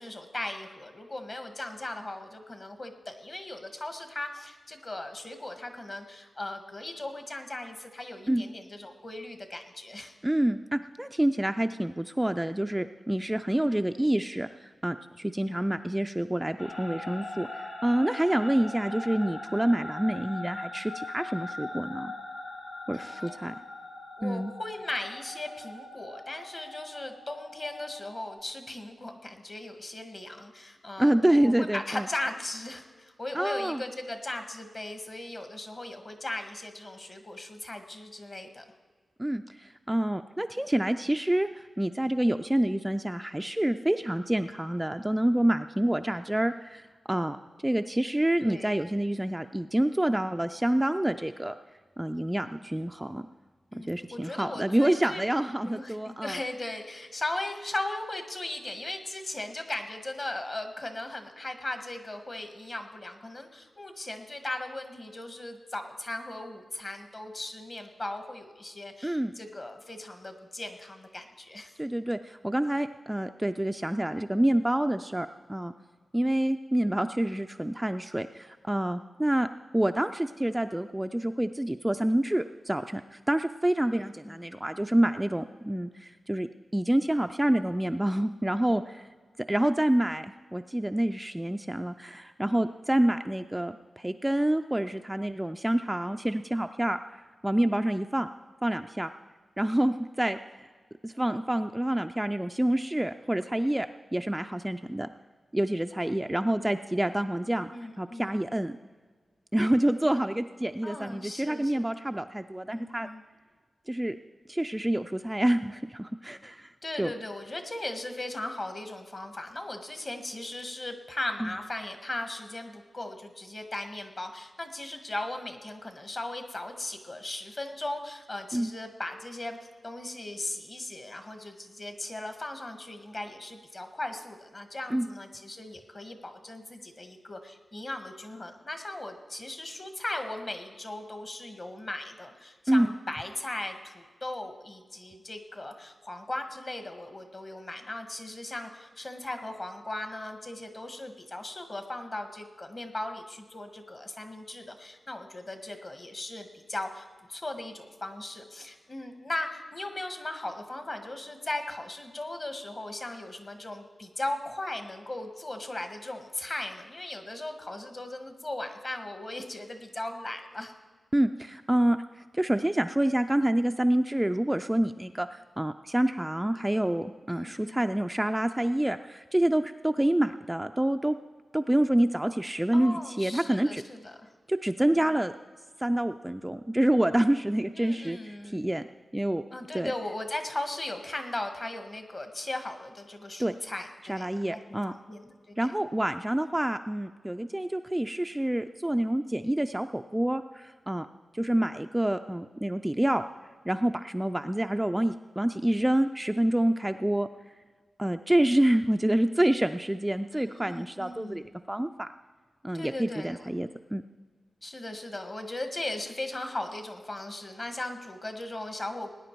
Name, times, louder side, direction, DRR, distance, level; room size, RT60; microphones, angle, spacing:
voice 1, 0.0-10.1 22.9-23.4 24.2-38.6 48.4-48.7 53.7-55.2 55.6-71.7 83.8-84.5 107.7-108.4 110.8-111.9 112.7-113.2 116.8-129.6 129.8-170.7 177.3-177.9 182.7-184.3 184.9-185.1 187.7-188.6 189.5-195.7 210.3-211.5 212.7-213.5 214.6-219.1, left 2 dB, 35° left, 7 dB, 1.4 m, -38 dB
voice 2, 10.2-22.1 22.9-23.5 24.2-24.5 31.0-32.1 33.3-33.8 39.2-47.4 47.6-51.5 52.0-53.3 53.7-56.4 69.0-69.3 71.8-75.7 76.1-79.5 79.7-86.5 86.7-89.1 89.5-90.3 90.5-97.0 97.4-98.3 98.6-99.1 99.6-100.7 101.0-105.1 105.5-107.7 108.0-108.7 109.5-113.1 113.9-114.2 114.5-116.7 117.0-117.1 121.4-121.5 128.5-128.7 134.9-135.1 142.7-142.9 171.1-172.0 172.3-181.2 181.5-183.8 184.5-185.3 185.8-188.8 189.1-189.4 189.7-189.9 193.4-193.5 194.1-194.9 195.6-201.1 201.3-203.2 203.7-207.3 208.0-212.1 212.6-214.0, right 1 dB, 10° right, 7 dB, 0.3 m, -27 dB
sound 1, 16.6-28.4, left 2 dB, 85° left, 2.2 m, -41 dB
19.0 x 9.8 x 4.5 m, 1.5 s
wide cardioid pair, 130°, 0 cm